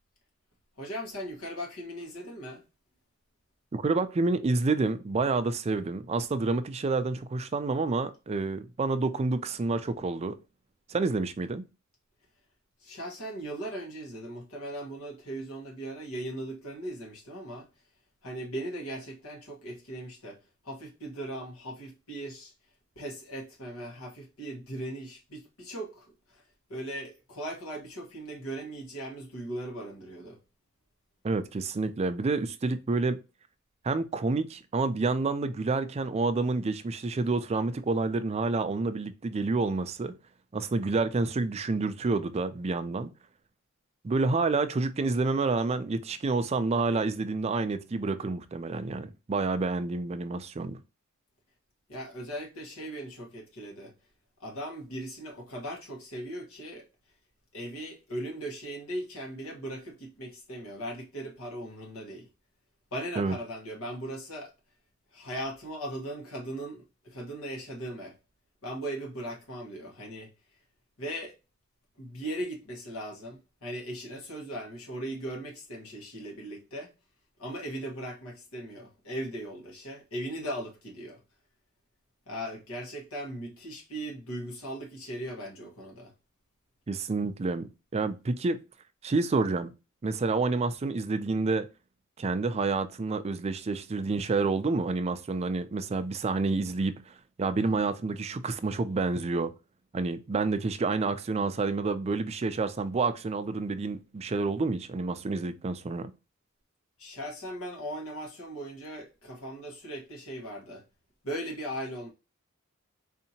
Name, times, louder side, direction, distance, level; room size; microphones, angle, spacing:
voice 1, 0.8-2.6 12.8-17.7 18.2-20.4 20.6-22.5 22.9-26.4 26.7-30.4 51.9-53.9 54.4-56.9 57.5-62.3 62.9-64.5 65.1-68.2 68.6-70.3 71.0-71.3 72.0-76.9 77.4-81.2 82.3-86.1 107.0-110.8 111.2-112.1, right 1 dB, 80° left, 1.3 m, -38 dB
voice 2, 3.7-10.4 10.9-11.6 31.2-33.2 33.8-40.1 40.5-43.1 44.0-50.8 63.2-63.3 86.9-88.6 89.0-89.7 90.0-91.7 92.2-99.5 99.9-106.1, right 3 dB, 30° right, 0.4 m, -29 dB
4.2 x 2.8 x 2.7 m
head